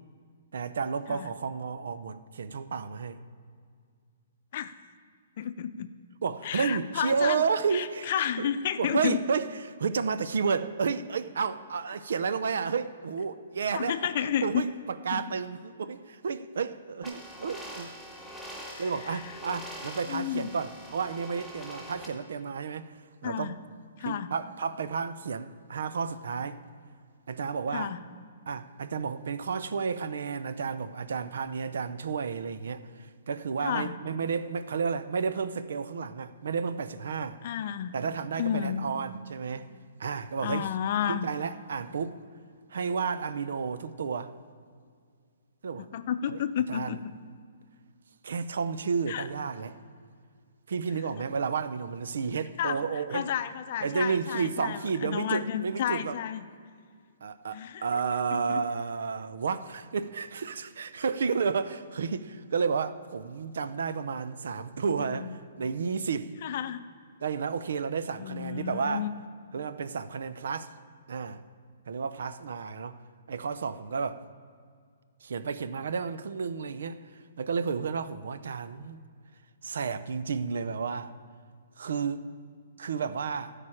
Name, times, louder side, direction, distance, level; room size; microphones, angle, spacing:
voice 1, 0.5-3.2 6.2-8.5 8.8-14.1 14.4-17.9 18.8-23.5 24.0-26.6 27.3-27.9 28.5-37.4 37.9-39.7 40.0-40.7 41.1-42.2 42.7-44.3 45.6-45.9 46.3-46.4 46.7-47.0 48.2-49.8 50.7-53.3 53.8-56.2 57.2-66.3 67.2-69.0 69.5-70.7 71.1-71.4 71.9-73.0 73.3-74.3 75.2-79.0 79.6-81.1 81.8-82.3 82.8-83.5, right 5 dB, 70° right, 0.6 m, -31 dB
voice 2, 5.4-5.9 6.4-7.4 7.7-9.2 13.7-14.6 15.1-15.2 18.7-19.3 20.1-20.5 23.2-23.6 24.0-24.3 27.7-28.0 33.6-34.0 37.4-38.0 38.4-38.9 40.4-41.3 45.9-47.0 49.1-49.3 52.6-52.8 53.1-56.4 57.5-57.9 58.3-58.6 64.9-65.4 66.4-66.8 68.2-69.1, left 9 dB, 50° left, 0.6 m, -31 dB
sound 1, 17.0-22.1, equal, 10° right, 2.3 m, -43 dB
13.0 x 5.0 x 8.8 m
hypercardioid pair, 135°, 0 cm